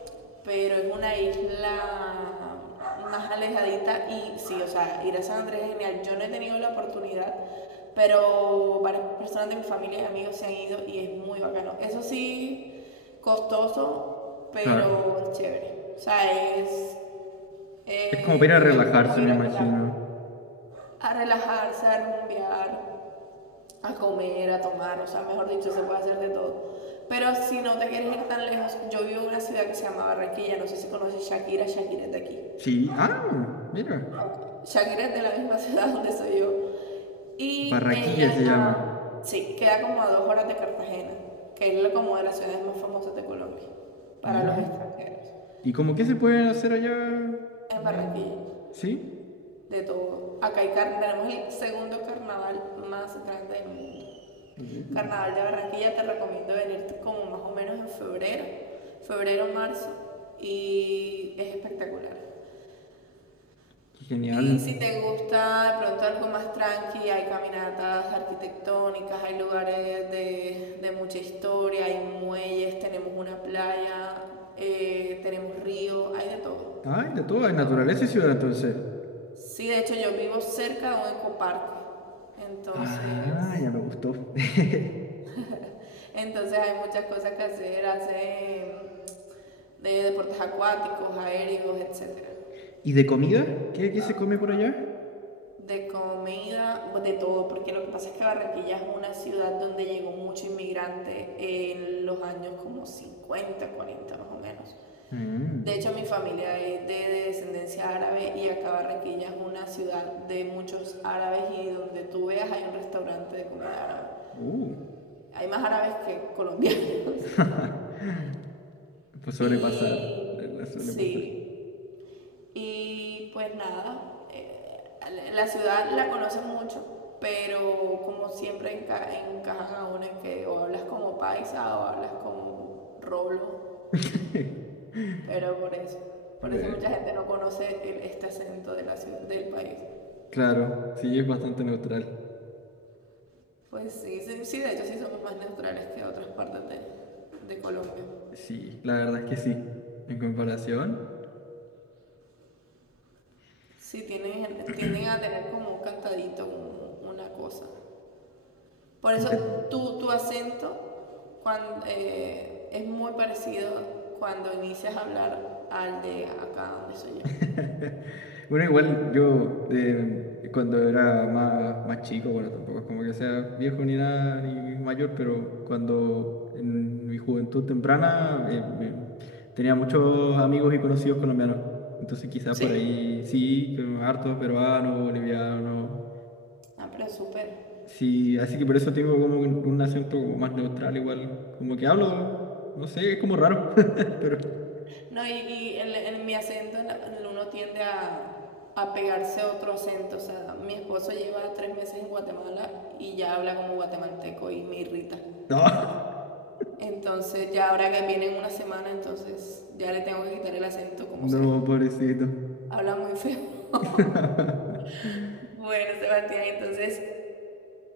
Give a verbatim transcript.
pero es una isla más alejadita y sí, o sea, ir a San Andrés es genial. Yo no he tenido la oportunidad, pero varias personas de mi familia y amigos se han ido y es muy bacano. Eso sí, costoso, pero claro. Chévere. O sea, es... Es, es como para ir a relajarse, me imagino. A relajarse, a rumbear, a comer, a tomar, o sea, mejor dicho, se puede hacer de todo. Pero si no te quieres ir tan lejos, yo vivo en una ciudad que se llama Barranquilla, no sé si conoces Shakira, Shakira es de aquí. Sí, ah, mira. Shakira es de la misma ciudad donde soy yo. Y Barranquilla ella, se llama. Sí, queda como a dos horas de Cartagena, que es como de las ciudades más famosas de Colombia, para los extranjeros. ¿Y cómo qué se puede hacer allá? En Barranquilla. ¿Sí? De todo. Acá hay car- tenemos el segundo carnaval más grande del mundo. Uh-huh. Carnaval de Barranquilla, te recomiendo venir como más o menos en febrero, febrero, marzo, y es espectacular. Genial. Y si te gusta de pronto algo más tranqui, hay caminatas arquitectónicas, hay lugares de, de mucha historia, hay muelles, tenemos una playa, eh, tenemos río, hay de todo. Ah, hay de todo, hay naturaleza y ciudad entonces. Sí, de hecho yo vivo cerca de un ecoparque, entonces... Ah, ya me gustó. Entonces hay muchas cosas que hacer, hace de deportes acuáticos, aéreos, etcétera. ¿Y de comida? ¿Qué, qué se come por allá? De comida, de todo, porque lo que pasa es que Barranquilla es una ciudad donde llegó mucho inmigrante en los años como cincuenta, cuarenta más o menos. Mm. De hecho, mi familia es de, de descendencia árabe y acá Barranquilla es una ciudad de muchos árabes y donde tú veas hay un restaurante de comida árabe. Uh. Hay más árabes que colombianos. Pues suele pasar. Y, suele sí. Pasar. Y pues nada, eh, la ciudad la conocen mucho, pero como siempre enca- encajan a uno en que o hablas como paisa o hablas como rolo. Pero por eso, por eso mucha gente no conoce el, este acento de la ciudad, del país. Claro, sí, es bastante neutral. Pues sí, sí, sí, de hecho sí somos más neutrales que otras partes de, de Colombia. Sí, la verdad es que sí, en comparación. Sí, tienen, tienden a tener como un cantadito, un, una cosa. Por eso tu, tu acento cuando, eh, es muy parecido cuando inicias a hablar al de acá donde soy yo. Bueno, igual yo eh, cuando era más, más chico, bueno, tampoco es como que sea viejo ni nada, ni mayor, pero cuando en mi juventud temprana eh, eh, tenía muchos amigos y conocidos colombianos. Entonces quizás ¿sí? Por ahí sí, hartos peruanos, bolivianos. Ah, pero súper. Sí, así que por eso tengo como un acento más neutral igual. Como que hablo, no sé, es como raro. Pero... No, y, y en, en mi acento uno tiende a, a pegarse a otro acento. O sea, mi esposo lleva tres meses en Guatemala y ya habla como guatemalteco y me irrita. No. Entonces ya ahora que viene en una semana, entonces ya le tengo que quitar el acento como sea. No, pobrecito. Habla muy feo. Bueno, Sebastián, entonces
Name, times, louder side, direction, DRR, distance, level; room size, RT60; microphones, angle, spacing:
voice 1, 0.4-14.0 14.5-15.7 16.0-16.9 17.9-19.8 20.7-22.8 23.8-32.4 32.9-33.1 34.1-34.4 34.6-37.0 37.4-38.8 39.3-41.2 41.6-43.7 44.2-45.1 47.7-48.4 49.7-54.2 54.6-58.5 59.0-60.0 60.4-62.2 64.3-76.7 77.4-77.8 79.5-81.8 82.4-83.4 85.3-88.9 89.5-89.6 89.8-92.4 94.0-94.6 95.6-104.6 105.7-114.2 115.3-117.3 119.4-120.4 120.8-121.4 122.5-126.8 127.2-132.7 133.0-133.6 135.3-135.9 136.4-139.8 143.7-148.1 153.8-157.6 159.0-159.4 159.7-163.9 164.1-165.4 165.7-167.3 182.2-182.8 186.8-187.6 194.9-198.3 198.8-205.2 206.8-211.5 212.7-213.9 214.9-215.2 215.5-217.0, right 2 dB, 90° right, 4 dB, 2.5 m, -29 dB
voice 2, 18.2-19.9 32.6-34.0 37.7-38.8 44.2-44.6 45.6-47.4 47.8-48.2 48.8-49.0 54.6-55.0 64.1-64.6 76.8-78.8 82.7-84.9 92.8-94.8 105.1-105.7 114.3-114.8 117.2-118.3 119.2-120.1 120.4-121.0 133.9-134.5 134.9-135.3 136.4-136.8 140.3-140.7 141.0-142.1 148.4-149.6 150.1-151.0 154.7-155.0 167.2-170.2 170.5-176.3 176.5-179.1 179.6-181.6 182.0-186.0 187.9-191.3 191.6-192.4 192.7-194.4 205.5-205.9 211.2-212.3 214.0-215.4, left 2 dB, 50° left, 7 dB, 1.5 m, -25 dB
19.5 x 19.0 x 9.5 m, 2.9 s
head